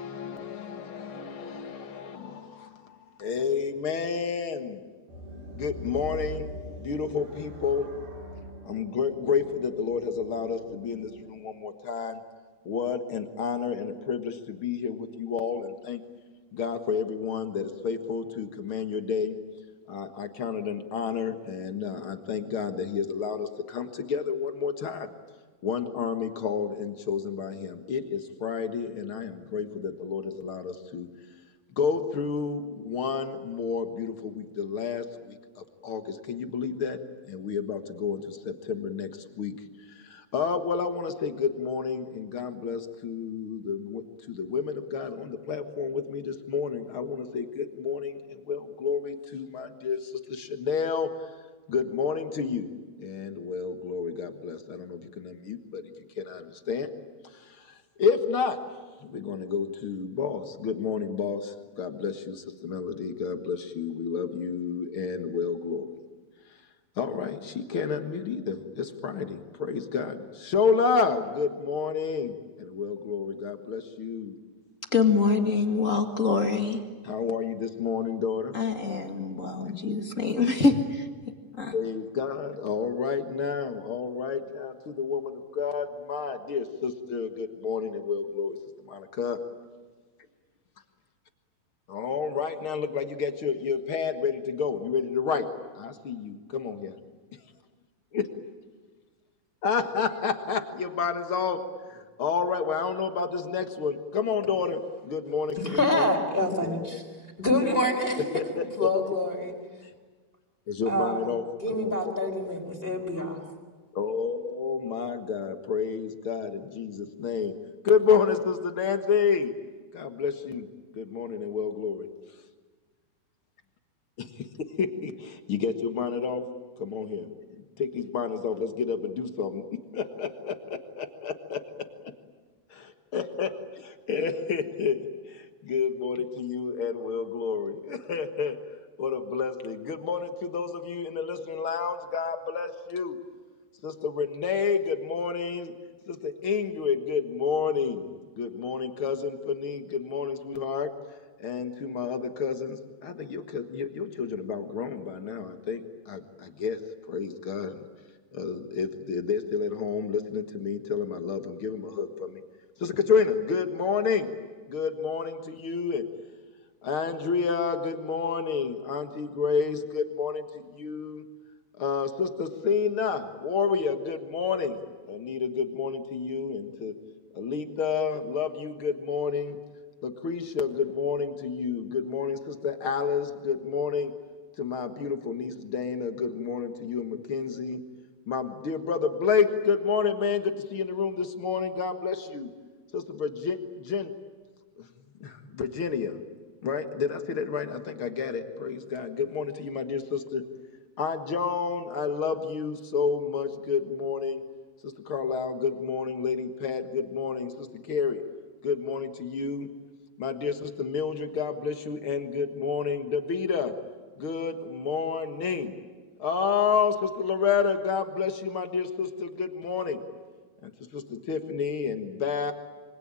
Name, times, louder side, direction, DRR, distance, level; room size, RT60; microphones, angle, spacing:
voice 1, 0.0-2.7 3.2-4.8 5.5-6.5 6.8-7.9 8.6-12.2 12.6-16.0 16.5-19.4 19.9-25.1 25.6-31.1 31.8-35.0 35.8-36.0 36.3-37.0 37.3-38.2 38.4-39.1 39.4-39.5 40.3-48.1 48.5-50.0 50.3-51.1 51.7-52.7 53.0-55.8 56.2-56.9 58.0-58.6 59.0-61.4 61.8-62.4 62.6-65.9 67.0-72.3 72.6-74.3 77.0-78.5 81.7-88.6 88.9-89.4 91.9-95.5 95.8-96.9 98.1-98.3 99.6-101.6 102.2-106.1 106.4-106.9 108.3-108.9 110.7-112.1 113.9-117.5 117.8-119.5 119.9-120.6 121.0-122.0 124.2-124.3 124.8-126.4 126.8-127.2 127.8-129.6 129.9-130.5 131.0-131.6 133.1-133.5 133.8-135.0 135.6-138.6 139.0-143.2 143.8-145.7 146.1-148.0 148.4-150.9 151.4-155.8 156.1-156.8 157.1-157.8 158.3-162.3 162.8-164.3 164.7-166.0 166.8-170.4 170.8-171.2 171.8-174.8 175.1-176.9 177.3-179.6 180.0-184.1 184.6-187.8 188.3-192.5 192.9-194.1 195.2-195.3 195.6-196.1 196.6-200.4 201.0-204.4 205.1-208.2 208.6-209.7 210.2-213.7 214.2-215.8 216.2-220.0 220.6-222.5, left 6 dB, 50° left, 7 dB, 1.6 m, -29 dB
sound 1, 5.1-11.3, right 1 dB, 50° right, 4.7 m, -42 dB
voice 2, 74.9-76.8 78.5-81.1 81.6-81.7, left 4 dB, 35° left, 5 dB, 1.4 m, -25 dB
voice 3, 105.6-107.0 107.4-108.2 108.8-109.5 110.9-111.2 111.6-113.4, left 1 dB, 15° left, 4 dB, 3.9 m, -26 dB
27.0 x 25.0 x 8.9 m, 1.4 s
omnidirectional pair, 4.4 m